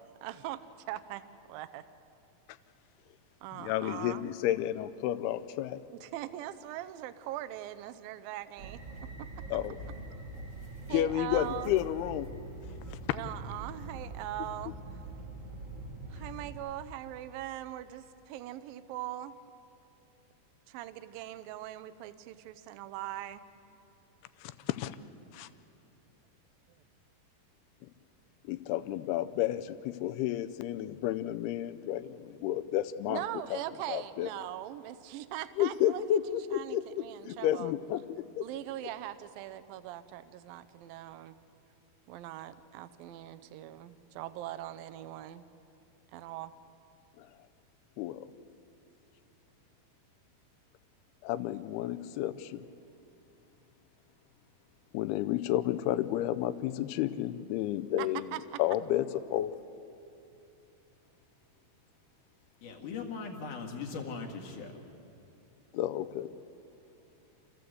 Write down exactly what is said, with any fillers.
Oh, God, what? Uh-uh. Y'all can hear me say that on Club Law Track. This one's recorded, Mister Jackie. Oh. Hey, Kevin, you got to fill the room. Uh-uh. Hey, Elle. Hi, Michael. Hi, Raven. We're just pinging people. Trying to get a game going. We played Two Truths and a Lie. We talking about bashing people's heads in and bringing them in, dragging them in. Well, that's my. No, okay, no, Mister Look at you trying to get me in trouble. Legally, I have to say that Club Laugh Track does not condone. We're not asking you to draw blood on anyone at all. Well, I make one exception. When they reach over and try to grab my piece of chicken, then they all bets are off. Yeah, we don't mind violence. We just don't want it to show. Oh, okay.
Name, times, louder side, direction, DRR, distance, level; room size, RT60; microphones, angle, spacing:
voice 1, 0.2-1.2 1.5-1.8 3.4-4.2 6.0-8.8 10.9-11.7 13.1-14.7 16.1-19.4 20.7-23.4 26.7-26.8 33.1-37.7 38.4-41.3 42.1-45.5 46.1-46.5 58.0-58.6, right 13 dB, 75° right, 11 dB, 2.3 m, -41 dB
voice 2, 3.6-5.8 9.5-9.8 10.9-12.3 12.9-13.0 24.4-24.9 25.4-25.5 28.5-33.2 33.5-33.6 33.9-34.3 35.6-38.4 47.2-47.3 48.0-48.3 51.2-52.6 54.9-58.2 58.6-59.0 59.3-59.5 65.7-66.3, left 13 dB, 90° left, 12 dB, 2.6 m, -31 dB
sound 1, 8.6-16.5, right 2 dB, 55° right, 0.8 m, -43 dB
voice 3, 62.6-64.7, left 5 dB, 60° left, 1 dB, 3.2 m, -39 dB
28.0 x 14.5 x 7.9 m, 2.8 s
omnidirectional pair, 4.5 m